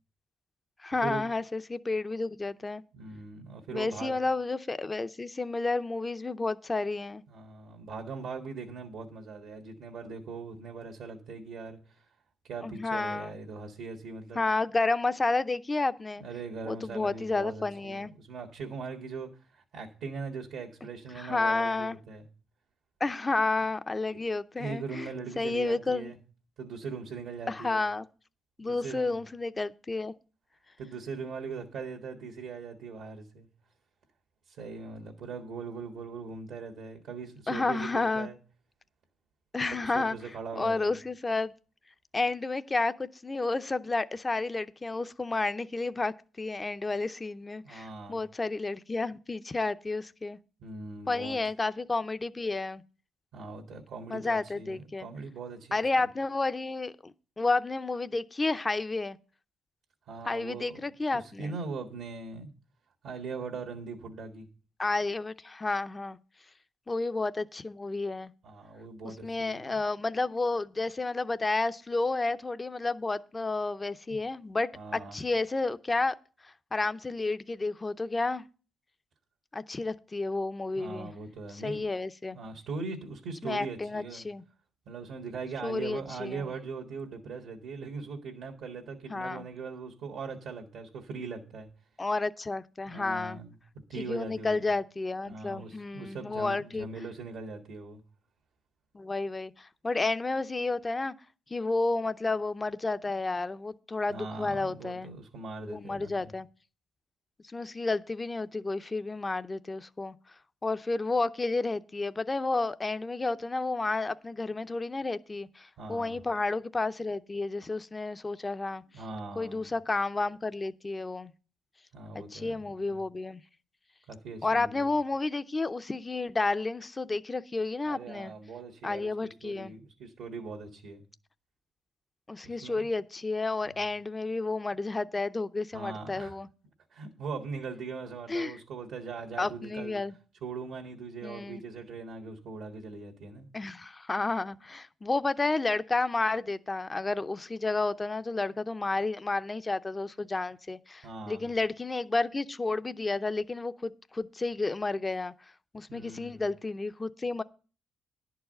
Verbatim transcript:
फिर हाँ, हँस-हँस के पेट भी दुख जाता है। हुँ, और फिर वो वैसी भाग मतलब जो फ़े वैसी सिमिलर मूवीज़ भी बहुत सारी हैं। हाँ, भागम भाग भी देखने में बहुत मज़ा आता है यार, जितने बार देखो उतने बार ऐसा लगता है कि यार क्या पिक्चर है हाँ, यार, ये तो हँसी-हँसी मतलब। हाँ, गरम मसाला देखी है आपने? अरे वो गरम तो मसाला बहुत भी ही ज़्यादा बहुत फ़नी अच्छी है। है। उसमें अक्षय कुमार की जो एक्टिंग है ना, जो उसका एक्सप्रेशन है ना, वो अलग ही हाँ, होता है। हाँ, अलग ही होते एक हैं। रूम में लड़की सही चली है जाती है, बिल्कुल। तो दूसरे रूम से निकल जाती है। हाँ, दूसरे दूसरे रूम रूम से निकलती है। फिर दूसरे रूम वाले को धक्का देता है, तीसरी आ जाती है बाहर से। सही में मतलब पूरा गोल गोल गोल गोल घूमता रहता है, कभी हाँ, सोफे से गिरता हाँ, है, कभी सोफे हाँ से खड़ा हो और जाता है। उसके साथ एंड में क्या कुछ नहीं वो सब ल सारी लड़कियाँ उसको मारने के लिए भागती हैं एंड वाले सीन में। हाँ। बहुत सारी लड़कियाँ पीछे आती है उसके। हम्म, फनी बहुत। है, काफ़ी कॉमेडी भी है। हाँ होता है, कॉमेडी तो मज़ा आता है अच्छी है, देख के। कॉमेडी बहुत अच्छी है अरे उसकी। आपने वो वाली वो आपने मूवी देखी है हाईवे? हाँ हाईवे वो देख रखी है उसकी आपने? ना, वो अपने आलिया भट्ट और रणदीप हुड्डा की। आर्यभट्ट हाँ, हाँ। वो भी बहुत अच्छी मूवी है। हाँ वो भी बहुत अच्छी उसमें मूवी है। अ, मतलब वो जैसे मतलब बताया स्लो है थोड़ी मतलब बहुत अ, वैसी है बट हाँ अच्छी है ऐसे क्या आराम से लेट के देखो तो क्या अच्छी लगती है वो मूवी भी। हाँ वो तो है नहीं। सही है वैसे। हाँ स्टोरी, उसकी उसमें स्टोरी एक्टिंग अच्छी है, अच्छी है, मतलब उसमें दिखाया कि आलिया स्टोरी भट्ट अच्छी आलिया है। भट्ट जो होती है वो डिप्रेस रहती है, लेकिन उसको किडनैप कर लेता है, किडनैप हाँ होने के बाद वो उसको और अच्छा लगता है, उसको फ्री लगता है। और अच्छा लगता है हाँ हाँ, वो ठीक क्योंकि हो वो जाती है निकल वो। जाती है हाँ मतलब उस उस हम्म सब वो झम और ठीक झमेलों से निकल जाती है वो। वही वही बट एंड में बस यही होता है ना कि वो मतलब वो मर जाता है यार वो थोड़ा दुख वाला हाँ होता वो है। तो उसको मार वो देते हैं मर बाद में। जाता है उसमें उसकी गलती भी नहीं होती कोई फिर भी मार देते हैं उसको। और फिर वो अकेले रहती है पता है वो एंड में क्या होता है ना वो वहां अपने घर में थोड़ी ना रहती। वो वहीं हाँ पहाड़ों के पास रहती है जैसे उसने सोचा था। कोई दूसरा हाँ काम वाम कर लेती है वो। हाँ वो तो अच्छी है है, वो मूवी तो है। वो भी। काफ़ी अच्छी और आपने मूवी है। वो मूवी देखी है उसी की डार्लिंग्स तो देख रखी होगी ना अरे आपने? हाँ बहुत अच्छी है यार, आलिया उसकी भट्ट की स्टोरी, है। उसकी स्टोरी बहुत अच्छी है उसकी उसमें। स्टोरी अच्छी है और हाँ एंड में भी वो मर जाता है धोखे से मरता है हाँ वो। वो अपनी गलती के वजह से मरता है, वो उसको बोलता है जा जा तू अपनी निकल, गल छोड़ूंगा नहीं तुझे, और हम्म पीछे से ट्रेन आके उसको उड़ा के चली जाती है ना। हाँ वो पता है लड़का मार देता अगर उसकी जगह होता ना तो लड़का तो मार ही मारना ही चाहता था उसको जान से। लेकिन हाँ लड़की ने एक बार की छोड़ भी दिया था लेकिन वो खुद खुद से ही ग- मर गया। उसमें किसी की हम्म, गलती नहीं खुद से ही मर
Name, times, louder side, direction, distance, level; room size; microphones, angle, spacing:
voice 1, 0.8-2.8 3.7-7.2 12.6-13.4 14.3-16.2 16.6-18.1 21.2-22.0 23.0-25.1 25.4-26.1 27.5-28.0 28.6-30.1 37.5-38.3 39.5-40.2 40.6-41.5 42.1-50.4 51.1-52.8 54.1-55.1 55.7-59.2 60.3-61.6 64.8-66.2 66.9-68.3 69.2-76.1 76.4-78.4 79.5-81.1 81.5-82.4 83.4-84.4 85.6-86.5 89.1-89.5 92.0-93.4 94.0-96.9 98.9-101.1 101.5-105.1 105.6-106.5 107.4-110.2 110.6-118.8 119.4-121.3 122.1-123.4 124.4-128.3 128.8-129.7 132.3-136.5 138.3-138.6 139.4-140.1 141.2-141.6 143.5-155.3 155.7-157.4, left 3 dB, 20° left, 0.5 m, -31 dB
voice 2, 2.9-4.2 7.3-12.0 12.4-14.4 16.2-22.3 24.1-24.2 24.6-26.2 26.6-27.8 28.6-29.2 30.8-33.5 34.5-38.4 39.8-41.0 47.6-48.2 50.6-51.4 53.3-56.1 60.1-60.8 61.1-62.5 63.0-64.5 68.4-69.8 74.1-74.2 74.7-75.2 80.8-81.9 82.3-84.3 84.9-91.7 92.9-93.6 93.9-94.6 95.2-98.0 104.1-106.3 115.8-116.2 118.9-119.7 121.9-123.0 124.1-124.9 127.9-131.0 132.4-132.9 133.6-133.7 135.7-136.3 136.9-140.0 140.4-143.5 151.0-151.5 155.9-156.5, right 4 dB, 80° right, 1.5 m, -40 dB
10.5 x 4.7 x 7.7 m
cardioid pair, 90°, 0 cm